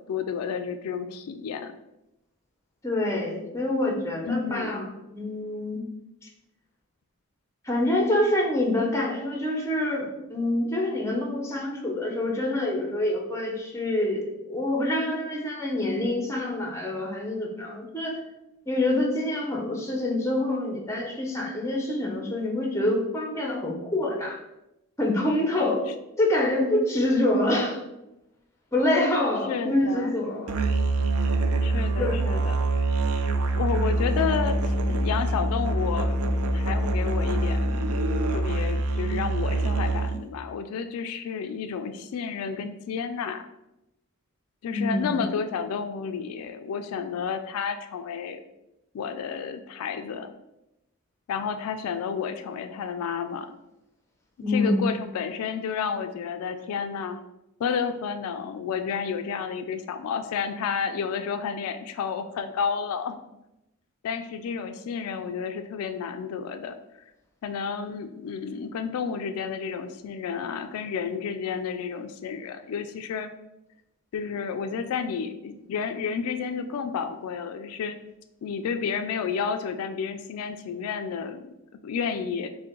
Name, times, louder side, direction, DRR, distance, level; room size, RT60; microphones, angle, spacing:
voice 1, 0.1-1.7 4.2-4.8 29.5-30.2 31.6-32.6 33.5-37.8 38.3-43.4 44.6-48.4 48.9-50.3 51.3-53.5 54.5-57.2 57.6-63.2 64.0-66.8 67.4-73.3 74.1-78.0 78.4-81.4 81.8-82.5, left 6 dB, 80° left, 8 dB, 0.3 m, -31 dB
voice 2, 2.8-5.9 7.6-18.2 18.7-24.4 25.0-25.9 26.2-27.8 28.7-30.6 32.0-32.2 44.7-45.2 54.4-54.8, left 1 dB, 15° left, 0 dB, 0.6 m, -26 dB
Musical instrument, 30.5-40.3, right 2 dB, 80° right, 0.4 m, -25 dB
5.8 x 2.1 x 2.9 m, 0.91 s
head